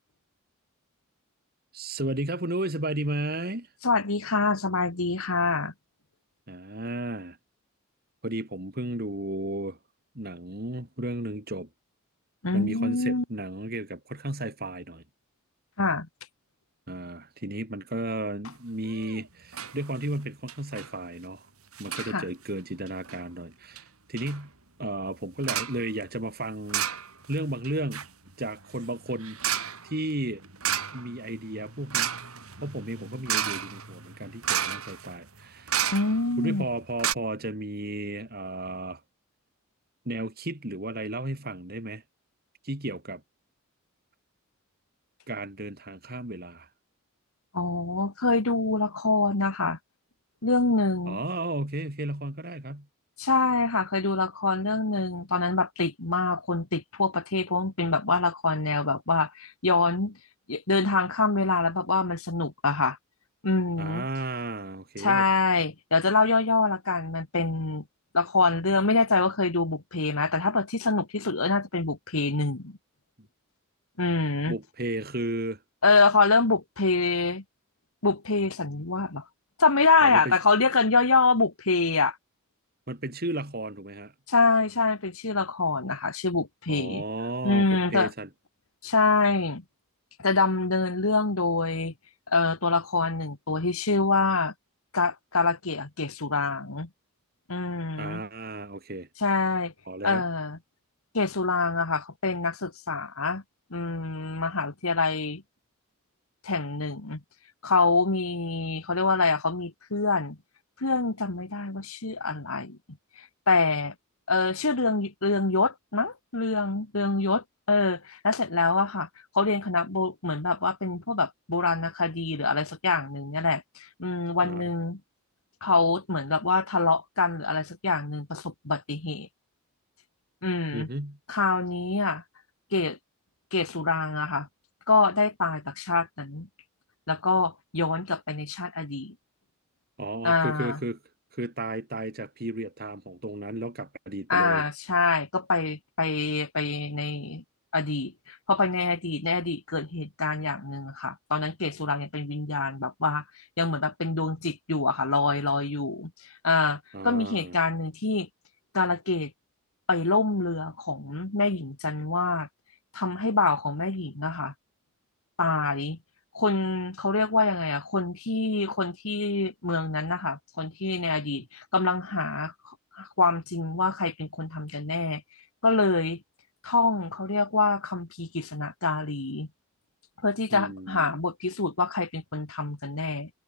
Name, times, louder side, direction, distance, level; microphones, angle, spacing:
voice 1, 1.7-3.7 6.5-7.4 8.2-9.8 10.1-11.7 12.5-15.0 16.9-21.5 21.8-24.5 24.8-26.9 27.3-28.1 28.4-29.4 29.8-30.4 30.9-32.1 32.6-35.8 36.4-39.0 40.1-42.0 42.6-43.2 45.3-46.7 51.1-52.9 63.8-65.2 74.5-75.6 80.0-80.3 82.9-84.1 86.7-88.3 98.0-99.1 99.9-100.2 124.4-124.6 130.7-131.2 140.0-141.0 141.3-144.6 156.9-157.6 180.5-181.1, right 1 dB, 45° right, 4.3 m, -33 dB
voice 2, 3.8-5.7 12.4-13.2 15.8-16.1 22.1-22.3 35.9-36.7 47.5-49.8 50.4-51.2 53.2-60.2 60.5-63.0 63.4-64.1 65.0-67.8 68.1-72.8 74.0-74.6 75.8-77.4 78.0-79.2 79.6-82.2 84.3-87.0 87.4-88.1 88.8-89.6 90.2-91.9 92.3-94.5 94.9-96.9 97.5-98.2 99.2-99.7 100.0-100.6 101.1-103.4 103.7-105.4 106.4-107.2 107.6-110.4 110.8-112.8 113.2-113.9 114.3-119.1 119.3-125.0 125.6-129.3 130.4-130.9 131.3-132.2 132.7-133.0 133.5-134.5 134.9-136.5 137.1-139.1 140.2-140.8 144.3-147.4 147.7-153.2 153.6-156.1 156.4-158.3 158.7-159.3 159.9-162.5 162.9-164.5 165.4-166.0 166.3-175.2 175.6-176.2 176.6-179.5 180.2-183.3, left 4 dB, 75° left, 2.0 m, -25 dB
sound 1, 18.9-19.2 19.5-19.8 20.0-20.1 20.5-20.9 21.7-22.1 22.9-23.2 23.8-23.9 24.2-24.4 25.4-25.8 26.7-27.4 27.6-36.4 36.7-36.8 37.0-37.1, right 9 dB, 80° right, 7.7 m, -32 dB
head